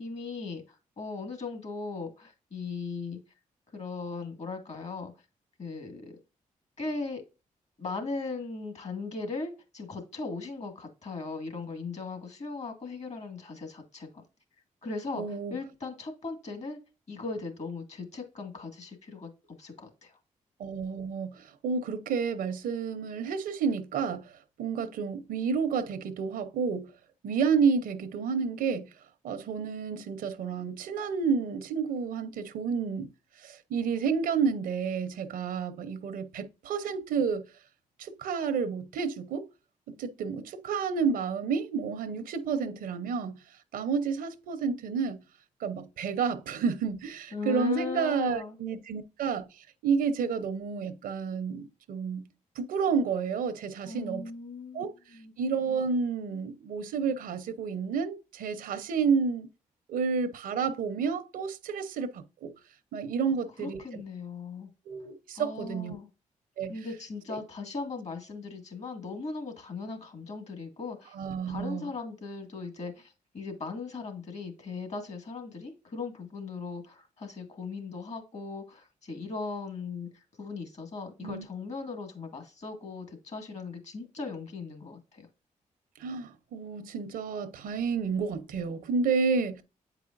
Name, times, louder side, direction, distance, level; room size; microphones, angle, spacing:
voice 1, 0.0-3.2 3.7-5.1 5.6-6.2 6.8-7.2 7.8-14.2 14.8-16.8 17.1-20.2 47.3-48.6 53.8-55.3 63.6-64.7 65.4-66.1 66.7-71.2 71.5-85.3, left 3 dB, 50° left, 1.9 m, -38 dB
voice 2, 15.2-15.6 20.6-24.3 24.6-26.9 27.2-28.9 29.2-33.1 33.4-37.5 38.0-39.5 39.9-43.4 43.7-45.2 45.6-49.5 49.8-52.3 52.6-54.3 54.7-54.9 55.4-59.5 59.9-62.5 62.9-64.0 64.9-65.9 66.6-66.8 67.3-67.4 71.1-71.9 81.2-81.4 86.0-89.6, right 5 dB, 90° right, 0.7 m, -30 dB
8.1 x 4.9 x 2.5 m
cardioid pair, 65°, 14 cm